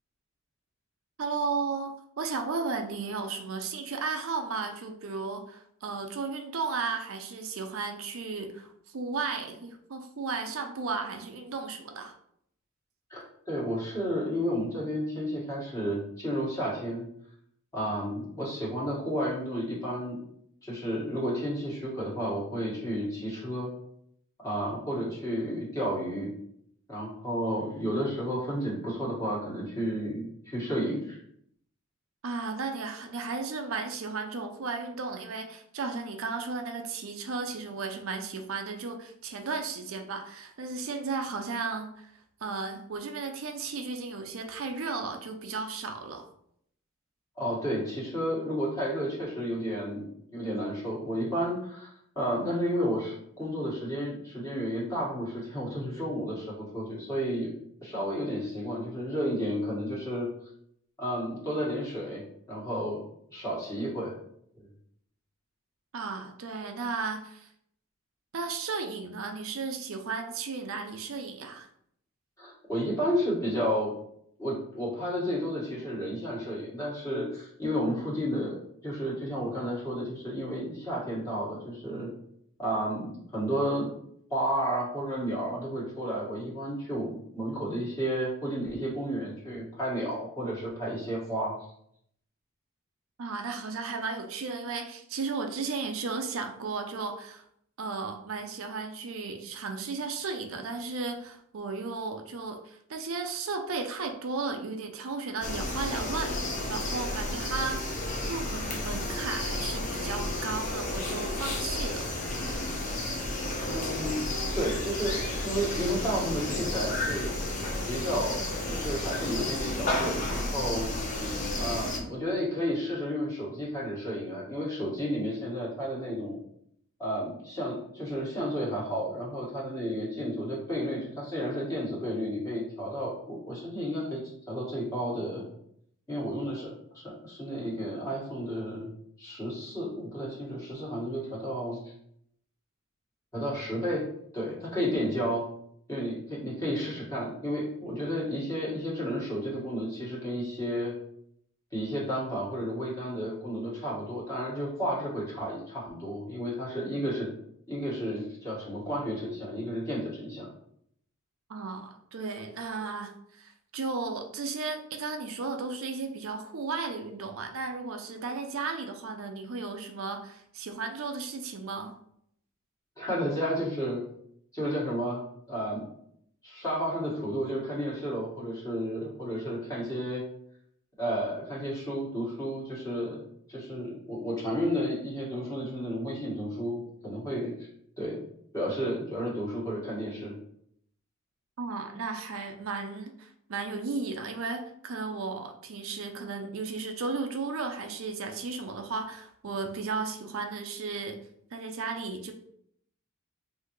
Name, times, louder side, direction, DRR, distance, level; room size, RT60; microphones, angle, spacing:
voice 1, 1.2-12.1 32.2-42.1 42.4-46.3 65.9-67.5 68.3-71.7 93.2-97.5 97.8-112.1 161.5-172.0 191.6-201.2 201.5-202.3, right 4 dB, 75° right, 5 dB, 0.5 m, -34 dB
voice 2, 13.1-17.0 17.7-20.2 20.6-23.7 24.4-26.3 26.9-31.1 47.4-50.0 50.3-51.9 52.1-57.5 57.8-60.3 61.0-62.2 62.5-63.0 63.3-64.1 72.4-73.9 74.4-78.6 78.8-82.1 82.6-83.9 84.3-91.6 113.6-114.2 114.5-117.3 117.9-118.4 118.7-120.9 121.6-126.4 127.0-134.2 134.5-135.5 136.1-138.9 139.2-141.9 143.3-144.1 144.3-145.4 145.9-150.9 151.7-157.3 157.7-160.5 173.0-174.0 174.5-175.2 175.5-175.9 176.4-180.2 181.0-183.2 183.5-187.5 188.0-188.2 188.5-190.3, equal, 15° left, -6 dB, 1.6 m, -32 dB
sound 1, 105.4-122.0, left 1 dB, 35° left, 0.8 m, -32 dB
5.6 x 2.8 x 3.1 m, 0.69 s
head